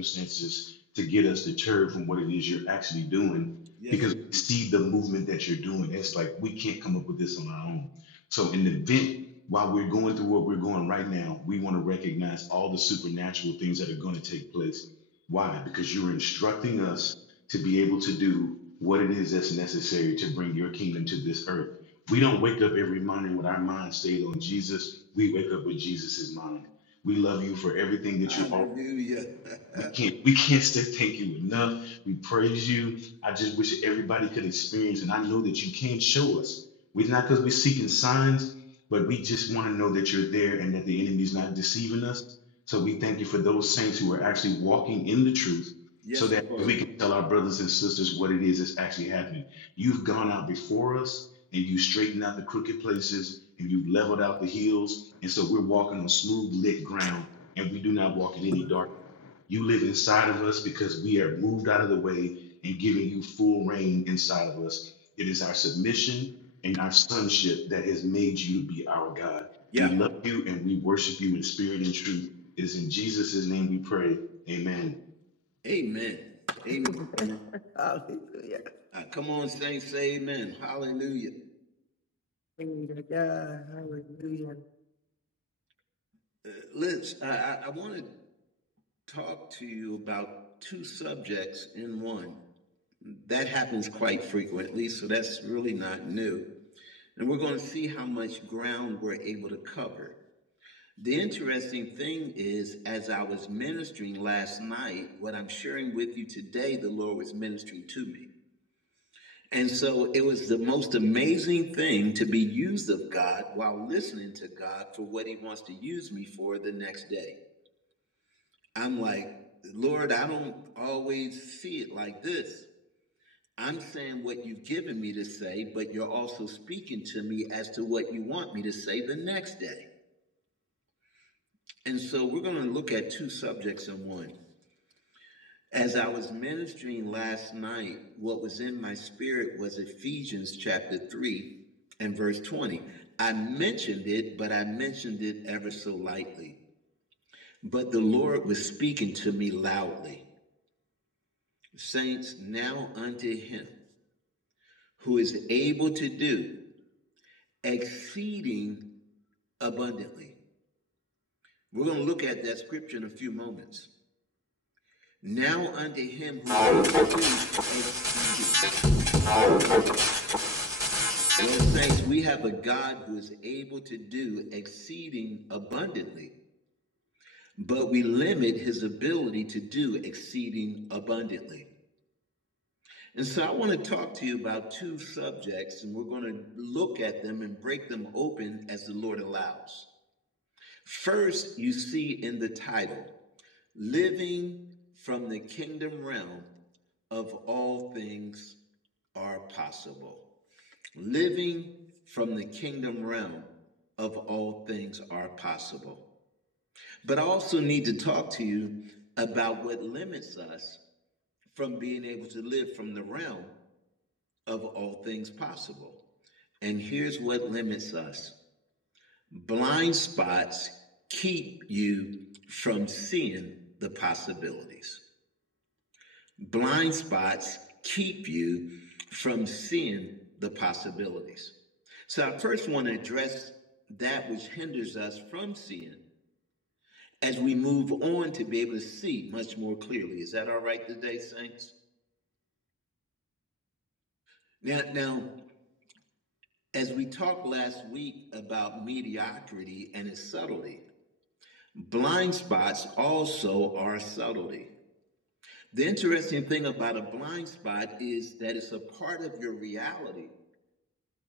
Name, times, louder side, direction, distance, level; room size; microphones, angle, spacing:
voice 1, 0.0-3.6 3.9-7.9 8.3-14.9 15.3-17.1 17.5-21.8 22.1-26.7 27.0-28.7 29.7-36.6 36.9-38.5 38.9-42.3 42.7-45.7 46.1-51.3 51.5-57.3 57.6-64.9 65.2-66.3 66.6-69.5 69.8-72.3 72.6-75.0, left 5 dB, 85° left, 0.6 m, -27 dB
voice 2, 28.3-29.9 46.0-46.7 57.0-57.1 58.5-58.9 69.7-69.9 75.6-76.2 76.5-76.9 77.2-77.4 78.9-81.3 86.4-88.0 89.1-90.3 90.6-92.4 93.0-96.4 96.8-100.1 100.6-108.2 109.2-117.3 118.7-119.2 119.6-122.6 123.6-129.8 131.9-134.3 135.2-141.4 142.0-146.5 147.3-150.2 151.7-153.7 155.0-156.5 157.6-158.8 159.6-160.3 161.7-163.9 165.2-167.4 167.7-168.6 169.4-170.2 171.4-176.3 177.3-181.6 182.9-189.8 190.6-193.0 193.8-194.6 195.0-196.4 197.1-198.5 199.1-200.2 200.9-201.7 202.1-203.4 204.0-206.0 206.8-208.7 209.2-210.8 211.6-213.5 214.5-215.9 216.6-218.3 219.3-220.7 221.1-222.1 222.5-223.5 223.8-225.0 226.1-227.6 227.8-230.1 230.4-231.5 231.9-233.5 233.9-236.0 236.9-241.7 244.6-245.2 246.7-250.8 251.5-254.6 255.4-260.3, equal, 60° right, 1.8 m, -31 dB
voice 3, 76.8-77.3 77.8-78.6 82.6-84.6, left 4 dB, 40° left, 0.5 m, -34 dB
sound 1, 166.5-172.0, left 1 dB, 15° right, 1.5 m, -25 dB
19.5 x 15.0 x 3.8 m
head